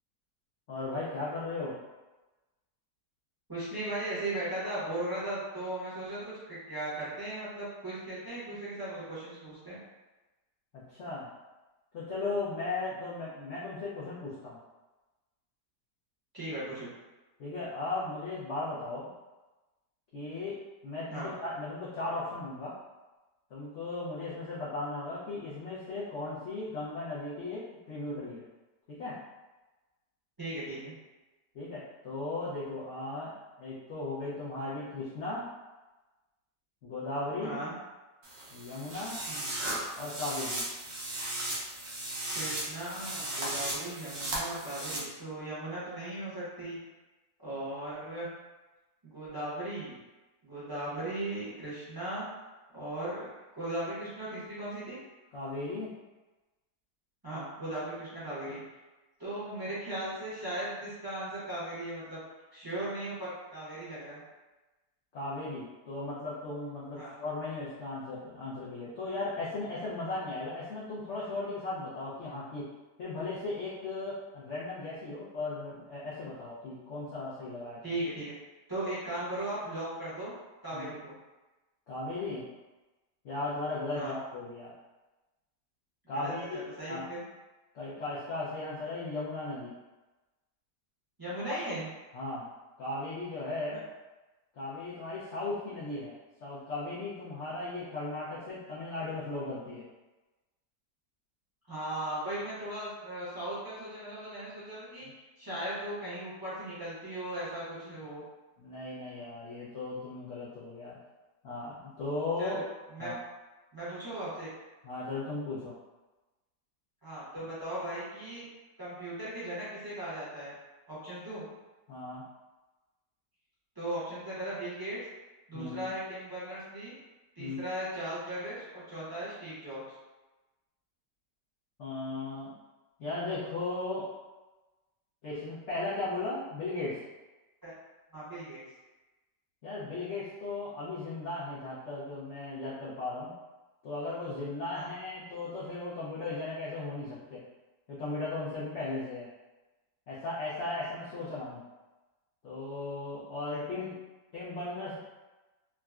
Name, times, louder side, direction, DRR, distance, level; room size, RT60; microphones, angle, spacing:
voice 1, 0.7-1.8 10.7-11.3 11.9-14.6 17.4-19.1 20.1-22.7 23.5-28.4 28.9-29.2 31.5-35.5 36.8-37.6 38.5-39.2 40.0-40.6 55.3-55.9 65.1-72.7 73.0-77.8 80.7-80.8 81.9-82.4 83.2-84.7 86.1-86.6 86.9-87.1 87.7-89.7 91.5-91.6 92.1-92.5 92.8-93.8 94.5-96.1 96.4-99.8 108.6-111.0 111.4-112.6 113.0-113.2 114.8-115.8 121.9-122.2 125.5-125.9 127.4-127.6 131.8-132.5 133.0-134.1 135.2-137.0 139.6-143.3 143.8-147.4 147.9-149.3 150.1-151.6 152.4-154.0 154.3-155.0, left 2 dB, 65° left, -9 dB, 0.7 m, -36 dB
voice 2, 3.5-9.8 16.3-16.9 21.1-21.3 30.4-30.9 37.4-37.7 39.3-39.5 42.3-46.8 47.4-48.3 49.0-49.9 50.4-52.3 52.7-53.3 53.5-55.0 57.2-58.6 59.2-62.2 62.5-64.2 66.9-67.1 77.8-78.3 78.7-80.3 80.6-81.1 83.9-84.1 86.1-87.2 91.2-91.9 101.7-108.2 112.4-112.6 112.9-113.1 113.7-114.5 117.0-118.5 118.8-120.5 120.9-121.4 123.8-125.0 125.5-126.9 127.4-129.8 137.6-137.7 138.1-138.6 144.7-144.9, right 1 dB, 20° right, -11 dB, 0.6 m, -37 dB
sound 1, 38.2-45.0, right 1 dB, 55° right, 0.7 m, -36 dB
3.7 x 2.1 x 2.3 m, 1.1 s
omnidirectional pair, 1.8 m